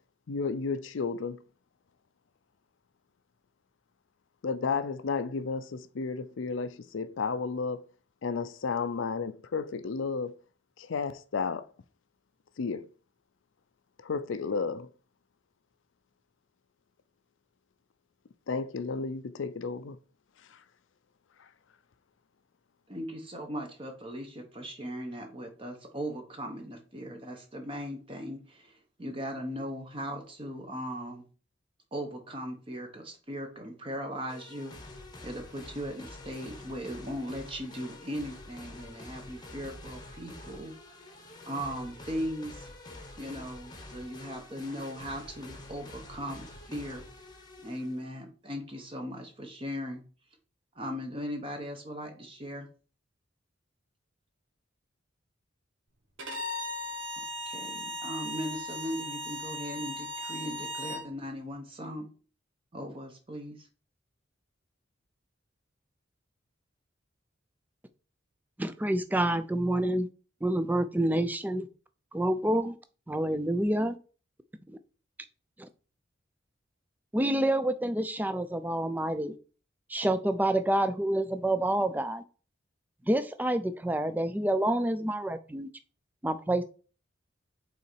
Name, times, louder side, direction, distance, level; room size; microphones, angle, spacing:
voice 1, 0.3-1.4 4.4-7.8 8.2-10.3 10.8-11.6 12.6-12.9 14.0-14.9 18.5-20.0, left 4 dB, 75° left, 0.5 m, -32 dB
voice 2, 22.9-28.7 29.0-31.2 31.9-34.7 35.2-40.7 41.4-42.7 43.2-47.0 47.6-50.0 50.8-52.7 57.5-62.1 62.7-63.6, equal, 25° right, 1.0 m, -38 dB
sound 1, 34.3-48.0, left 2 dB, 20° left, 0.9 m, -47 dB
Bowed string instrument, 56.2-61.1, left 1 dB, 75° right, 1.5 m, -37 dB
voice 3, 68.6-70.1 70.4-71.7 72.1-72.8 73.1-74.0 74.7-74.8 75.6-75.7 77.1-79.4 79.9-82.2 83.1-85.7 86.2-86.6, right 1 dB, 10° right, 0.4 m, -28 dB
5.6 x 4.0 x 4.6 m
head